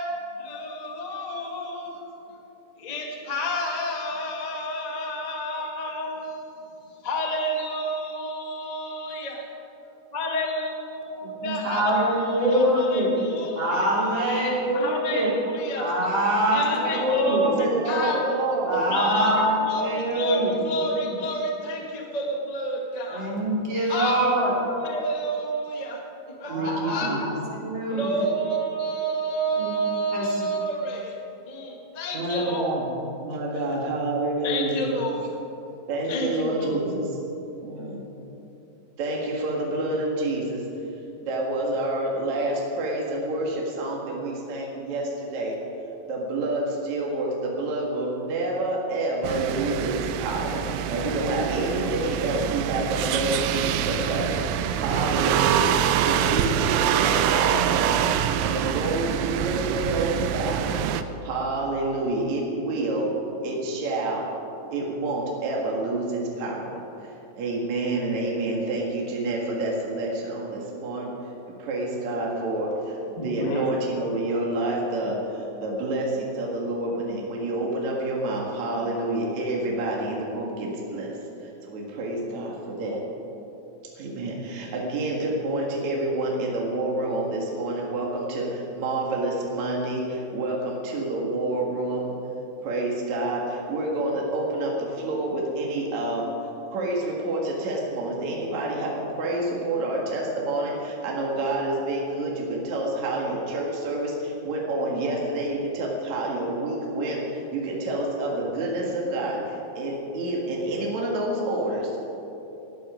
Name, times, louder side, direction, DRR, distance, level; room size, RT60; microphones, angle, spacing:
voice 1, 0.0-2.0 2.8-6.4 7.0-9.5 10.1-14.0 14.7-15.9 16.5-18.4 18.8-23.3 23.9-24.2 24.6-27.4 27.9-31.2 31.5-32.7 33.7-33.8 34.4-35.3 36.1-36.9 73.1-73.7, equal, 35° left, 0 dB, 0.6 m, -30 dB
voice 2, 11.4-13.2 13.6-15.3 15.8-17.7 18.7-20.6 23.1-24.6 26.5-27.2 27.6-28.2 29.6-29.8 30.1-30.5, equal, 30° right, -6 dB, 4.2 m, -24 dB
voice 3, 16.8-18.9 21.0-21.2 26.5-27.2 32.1-32.9 33.2-34.9 35.9-37.1 37.6-38.0 39.0-40.6 41.2-45.6 46.1-54.4 54.8-58.1 58.4-60.8 61.2-63.1 63.4-64.3 64.7-71.1 71.6-83.1 84.0-92.1 92.6-96.3 96.7-112.0, right 2 dB, 55° right, -2 dB, 3.0 m, -28 dB
sound 1, 49.2-61.0, right 10 dB, 80° right, 2.2 m, -25 dB
19.0 x 11.5 x 5.1 m, 3.0 s
omnidirectional pair, 4.3 m